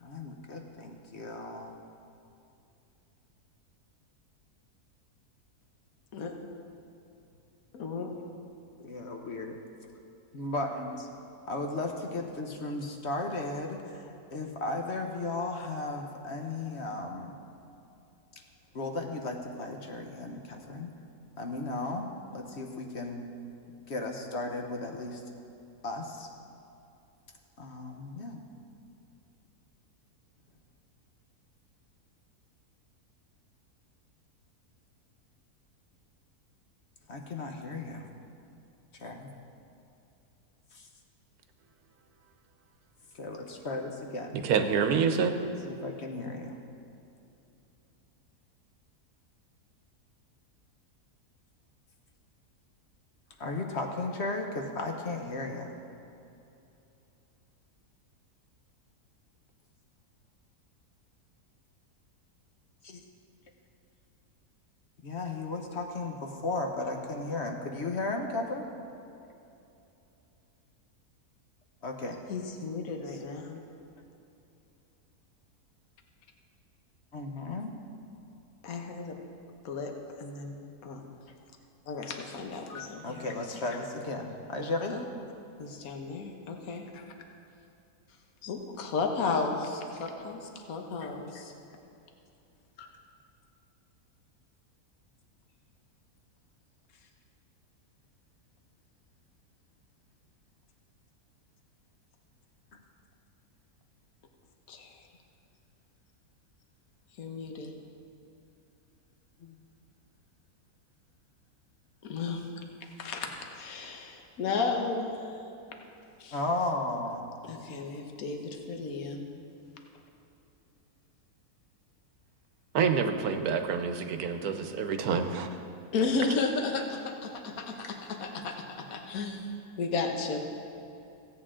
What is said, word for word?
I'm good, thank you. Yeah, weird. But I would love to get this room started. If either of y'all have any um, role that you'd like to play, Jerry and Catherine, let me know. Let's see if we can get us started with at least us. Um, yeah. I cannot hear you, Jerry. Okay, let's try this again. You can't hear me, you said? Let's see if I can hear you. Are you talking, Jerry? Because I can't hear you. Yeah, he was talking before, but I couldn't hear him. Could you hear him, Catherine? Okay. He's muted right now. Mm-hmm. I heard a blip and then, um, I guess we'll find out. Okay, let's try this again. Hi, Jerry. He's down there. Okay. Ooh, Clubhouse. Clubhouse, Clubhouse. You're muted. No. No. Oh. Okay, we have David for Leah. I ain't never playing background music again. It does this every time. We got you.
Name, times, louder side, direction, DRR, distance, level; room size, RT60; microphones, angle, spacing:
voice 1, 0.0-1.8 8.8-9.6 10.3-11.1 11.5-17.3 18.7-20.9 21.4-22.1 22.3-23.2 23.9-25.2 25.8-26.3 27.6-28.4 37.1-38.1 39.0-39.3 40.7-40.8 43.2-44.4 45.6-46.6 53.4-55.7 62.8-63.0 65.0-68.6 71.8-72.2 77.1-77.7 83.0-84.9 109.4-109.6 116.3-117.3 127.8-127.9, left 2 dB, 50° left, 3 dB, 1.1 m, -35 dB
voice 2, 7.7-8.1 72.3-73.6 78.6-79.1 79.6-79.9 80.2-80.6 80.8-81.1 81.9-83.8 84.9-85.1 85.6-87.1 88.4-91.5 92.8-92.9 104.7-105.1 107.2-107.7 112.0-112.4 113.0-113.3 113.5-115.4 116.2-116.4 117.4-119.3 125.9-130.4, left 4 dB, 65° left, 3 dB, 1.4 m, -34 dB
voice 3, 44.3-45.4 122.7-125.5, right 6 dB, 75° right, 7 dB, 1.2 m, -27 dB
16.0 x 8.8 x 3.7 m, 2.8 s
omnidirectional pair, 1.7 m